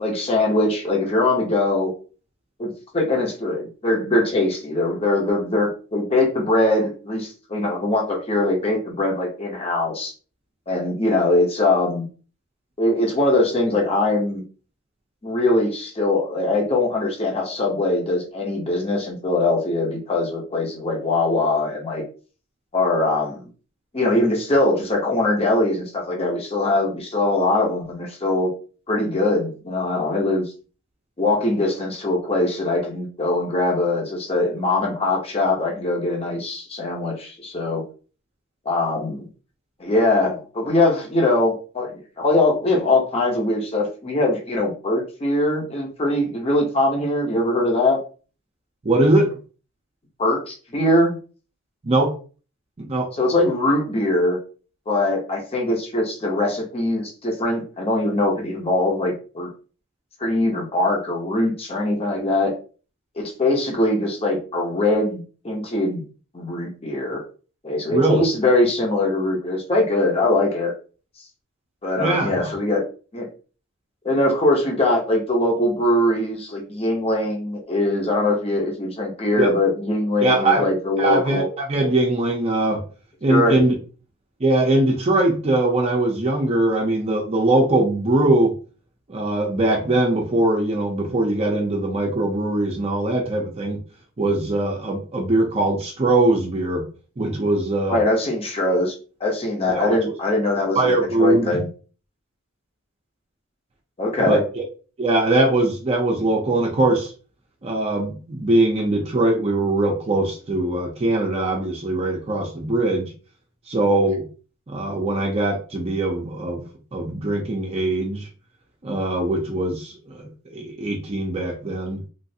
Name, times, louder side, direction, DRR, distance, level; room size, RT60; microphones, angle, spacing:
voice 1, 0.0-1.9 2.6-10.1 10.7-12.1 12.8-14.4 15.2-22.0 22.7-23.5 23.9-28.5 28.9-30.4 31.2-37.8 38.6-39.2 39.8-48.0 50.2-51.2 53.2-54.4 54.9-59.5 60.2-62.5 63.2-66.0 66.3-67.2 67.6-70.7 71.8-72.8 73.1-73.3 74.0-81.5 83.3-83.6 97.9-98.9 99.2-101.7 104.0-104.4, left 2 dB, 30° left, -1 dB, 0.7 m, -22 dB
voice 2, 48.8-49.3 51.8-52.1 52.8-53.1 67.9-68.2 72.0-72.5 79.4-79.5 80.2-80.7 81.0-82.8 83.2-83.7 84.4-88.5 89.1-93.8 94.2-96.8 97.2-98.0 99.7-100.0 100.8-101.6 104.2-104.4 105.0-107.1 107.6-113.1 113.7-114.3 114.7-116.6 116.9-118.3 118.8-122.0, right 2 dB, 30° right, 0 dB, 0.5 m, -21 dB
3.1 x 2.4 x 2.7 m, 0.37 s
head